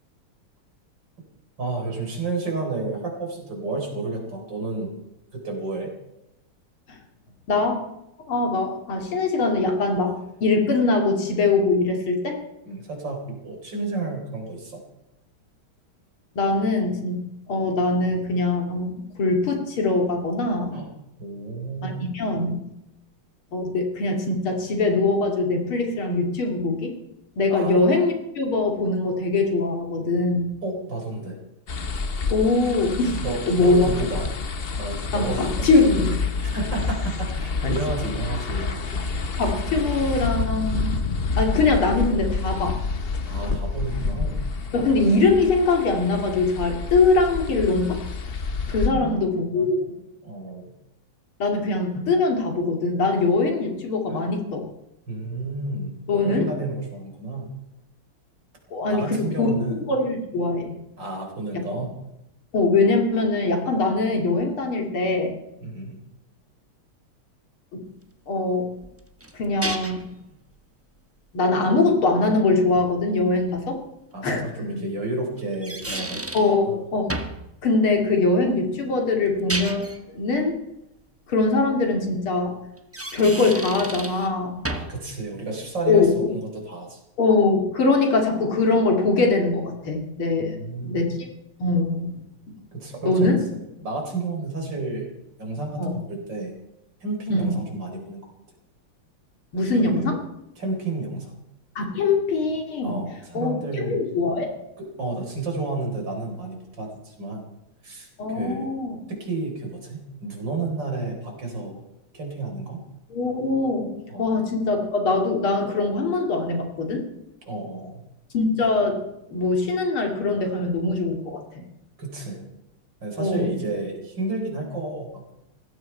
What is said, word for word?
아, 요즘 쉬는 시간에 할 거 없을 때 뭐 할지 모르겠다. 너는 그때 뭐 해? 나? 아, 나, 아, 쉬는 시간에 약간 막 일 끝나고 집에 오고 이랬을 때? 음, 살짝 뭐 취미생활 그런 거 있어? 나는, 진- 어, 나는 그냥 골프 치러 가거나 오, 아니면, 어, 내, 그냥 진짜 집에 누워가지고 넷플릭스랑 유튜브 보기? 내가 여행 아, 유튜버 보는 거 되게 좋아하거든. 어, 나던데. 오, 어, 너 뭐, 뭐, 골프부가? 나 아, 박튜브. 유명하지, 유명하지. 박튜브랑, 아니, 그냥 나는 근데 다 봐. 아, 다 보는구나. 근데 이름이 생각이 안 나가지고 잘 뜨랑길론가? 그 사람도 보고 어, 나는 그냥 뜨면 다 보거든. 나는 여행 유튜버가 많이 떠. 음, 너 여행 너는? 다니는 거 좋아하는구나. 어, 나 아니 같은 그 보는 경우는, 걸 좋아해. 아, 보는 약간, 거? 어, 왜냐면은 약간 나는 여행 다닐 때 음, 어 그냥 나는 아무것도 안 하는 걸 좋아하거든 여행 가서. 아, 살짝 좀 이렇게 여유롭게 그냥, 어, 어. 근데 그 여행 유튜버들을 보면은 그런 사람들은 진짜 별걸 다 하잖아. 아, 그치. 우리가 쉽사리 할 수 어, 없는 것도 다 하지. 어, 그러니까 자꾸 그런 걸 보게 되는 것 같아. 내, 내 음. 집? 어. 그치, 그럼 재밌어. 너는? 나 같은 경우는 사실 영상 같은 거 어, 볼 때 캠핑 영상 응. 좀 많이 보는 것 같아. 무슨 영상? 캠핑 영상. 아, 캠핑. 어, 어, 캠핑 사람들, 좋아해? 그, 어, 나 진짜 좋아하는데 나는 많이 못하지만, 그, 어, 특히 그 뭐지? 눈 오는 날에 밖에서 캠핑하는 거? 오, 어, 와, 진짜, 나- 나도, 나 그런 거 한 번도 안 해봤거든? 어, 진짜, 뭐, 쉬는 날 그런 데 가면 너무 좋을 것 같아. 그치. 네, 사실 어, 이게 힘들긴 할 거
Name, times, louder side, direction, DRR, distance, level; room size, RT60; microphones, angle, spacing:
voice 1, 1.6-4.9 5.3-5.9 12.7-14.8 20.7-20.9 21.2-22.1 27.5-27.7 30.6-31.4 33.2-34.3 34.7-35.8 36.4-38.8 43.3-44.4 48.9-49.2 49.5-49.8 50.2-50.7 54.1-54.2 55.1-57.5 58.8-59.8 61.0-61.9 65.6-66.0 74.1-76.8 84.7-87.0 90.4-91.0 92.7-93.3 93.8-95.1 95.4-96.5 97.0-98.3 99.7-100.1 100.6-101.3 102.8-104.0 104.8-107.5 107.8-108.7 109.1-111.8 112.1-112.8 114.1-114.3 117.5-118.0 122.0-122.4 123.0-125.3, right 3 dB, 55° right, 2 dB, 4.7 m, -31 dB
voice 2, 7.5-7.8 8.3-12.4 16.3-17.2 17.5-20.8 21.8-22.6 23.5-26.9 27.4-30.6 32.3-33.9 35.1-36.2 39.4-40.9 41.4-42.8 44.7-48.0 48.7-50.0 51.4-54.7 56.1-56.5 58.7-59.5 59.9-60.7 61.5-61.7 62.5-65.4 67.7-67.8 68.3-68.7 69.3-70.0 71.3-73.8 74.2-74.8 76.3-77.1 77.6-79.9 80.1-80.6 81.3-82.5 83.1-84.7 85.9-86.3 87.2-90.5 90.8-91.1 91.6-92.2 93.1-93.4 95.8-96.0 97.3-97.6 99.5-100.2 101.7-103.1 103.3-104.5 108.2-109.0 113.1-117.0 118.3-119.0 119.3-121.6 123.2-123.6, left 3 dB, 70° left, 3 dB, 3.3 m, -22 dB
sound 1, 31.7-48.9, left 4 dB, 45° left, 0.7 m, -28 dB
sound 2, 68.8-70.1 73.3-73.4 75.4-76.6 77.1-77.4 79.3-80.0 82.8-84.3 84.6-85.0, right 1 dB, 15° right, 0.4 m, -31 dB
18.5 x 15.5 x 4.5 m, 0.87 s
omnidirectional pair, 2.4 m